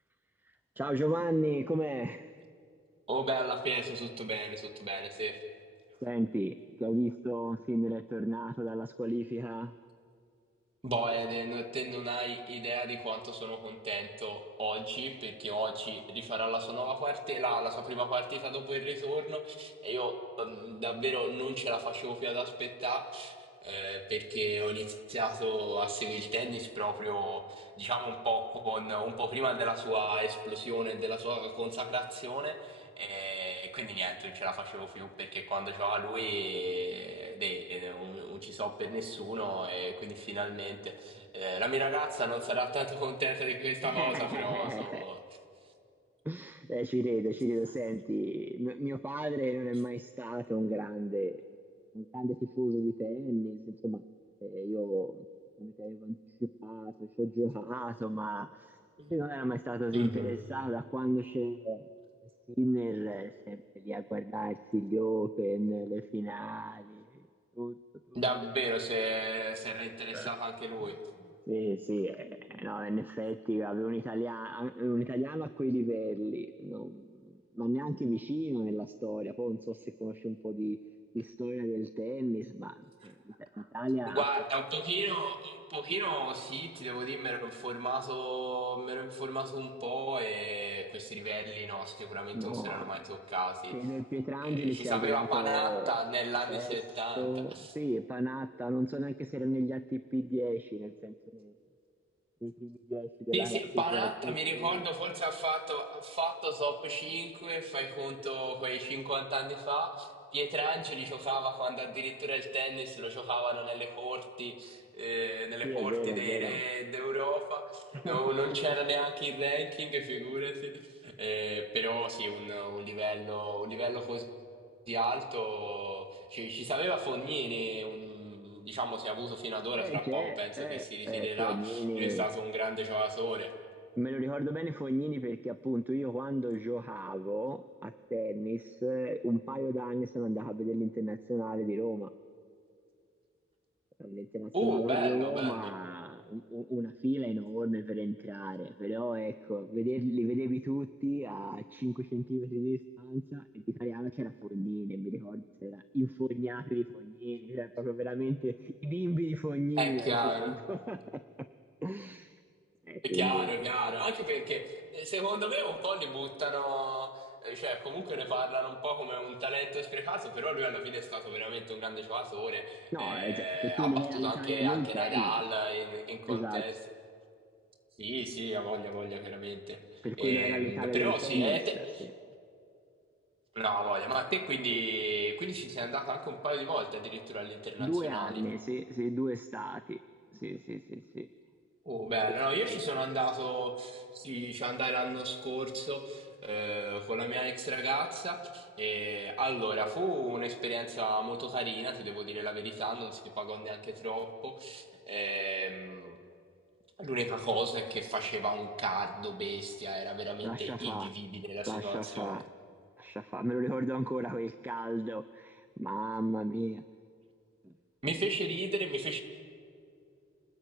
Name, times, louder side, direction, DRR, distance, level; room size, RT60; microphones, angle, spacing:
voice 1, 0.5-2.3 6.0-9.7 43.8-45.0 46.2-51.4 51.9-54.0 54.4-55.3 55.6-58.8 59.1-61.9 62.6-67.3 67.6-67.7 68.1-68.2 70.1-70.3 71.5-80.8 81.1-84.2 92.3-92.9 93.7-95.9 96.5-96.7 97.2-101.5 102.4-104.8 115.6-116.6 117.9-118.2 129.8-132.3 134.0-142.1 144.0-161.2 161.8-162.4 162.8-163.5 172.9-175.4 176.3-176.6 180.0-182.1 187.8-190.0 190.3-191.3 192.6-192.8 210.4-211.1 211.7-212.4 213.0-216.8 217.6-217.7, right 1 dB, 10° right, 11 dB, 0.6 m, -35 dB
voice 2, 3.1-5.4 10.8-45.2 59.0-59.2 59.9-60.3 68.1-71.0 83.5-83.6 84.0-93.7 94.4-97.7 103.3-124.3 124.9-133.5 144.5-145.7 159.8-160.6 163.0-164.6 164.9-176.8 178.0-179.8 180.2-182.1 183.5-188.4 191.9-206.2 207.0-212.4 218.0-219.2, right 2 dB, 30° right, 7 dB, 2.3 m, -34 dB
29.5 x 20.0 x 9.5 m, 2.4 s
head